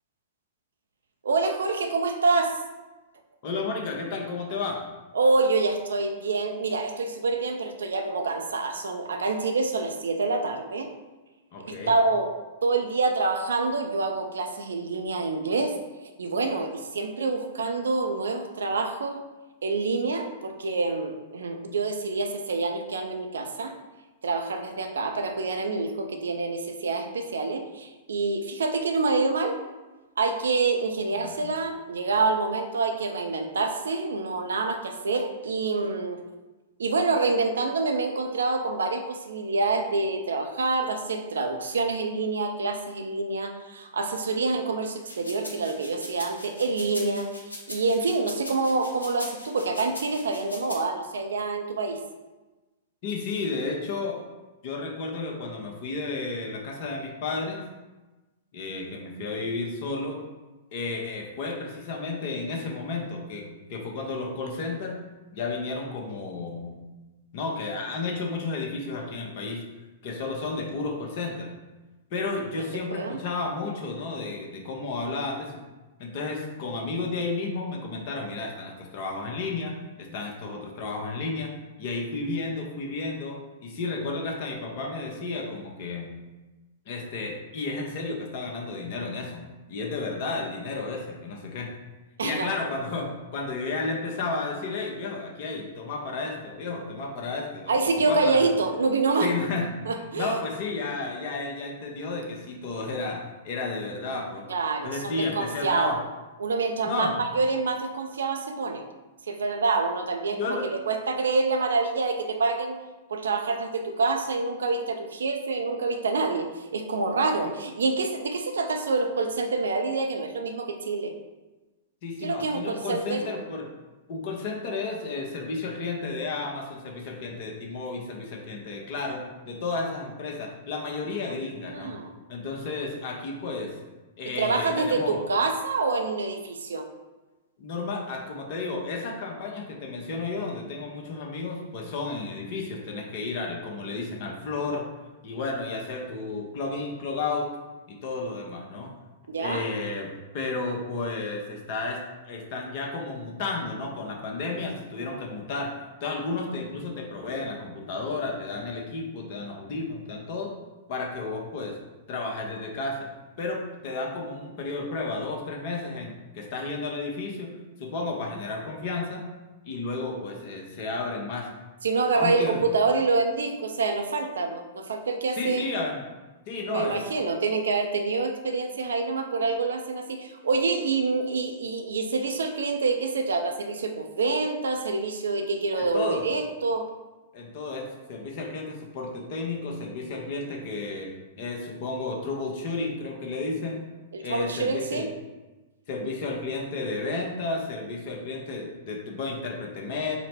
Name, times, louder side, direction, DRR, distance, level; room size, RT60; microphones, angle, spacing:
voice 1, 1.2-2.6 5.1-10.9 11.6-12.3 12.6-15.8 16.2-19.2 19.6-23.7 24.2-29.6 30.2-36.2 36.8-52.0 72.9-73.2 92.2-92.5 97.7-99.3 99.9-100.4 104.5-106.0 106.4-108.8 109.3-112.8 113.1-121.1 122.2-123.3 131.7-132.1 134.4-136.9 149.3-149.7 171.8-175.7 176.7-186.9 194.1-195.1, right 3 dB, 75° right, 5 dB, 0.5 m, -26 dB
voice 2, 3.4-4.8 11.5-11.9 31.2-31.5 53.0-54.2 54.6-57.6 58.5-60.2 60.7-65.0 65.3-66.8 67.3-69.6 70.0-71.5 72.1-75.6 76.0-79.7 80.0-81.5 81.8-86.1 86.9-91.7 92.2-98.4 99.2-99.9 100.1-104.5 104.8-106.0 106.9-107.2 110.3-110.7 117.4-117.5 122.0-123.6 124.1-131.9 132.3-133.7 134.2-135.2 137.6-144.8 145.2-147.5 147.9-148.9 149.4-160.5 160.9-161.8 162.1-163.1 163.4-167.5 167.8-169.2 169.6-171.5 172.1-172.6 175.4-176.0 176.5-177.0 185.8-186.3 187.3-191.1 191.4-193.8 194.2-195.1 195.9-200.2, left 3 dB, 50° left, 0 dB, 0.8 m, -32 dB
sound 1, 45.0-50.8, left 1 dB, 90° left, 0.7 m, -40 dB
4.0 x 2.1 x 4.3 m, 1.1 s
figure-of-eight pair, 105°, 0 cm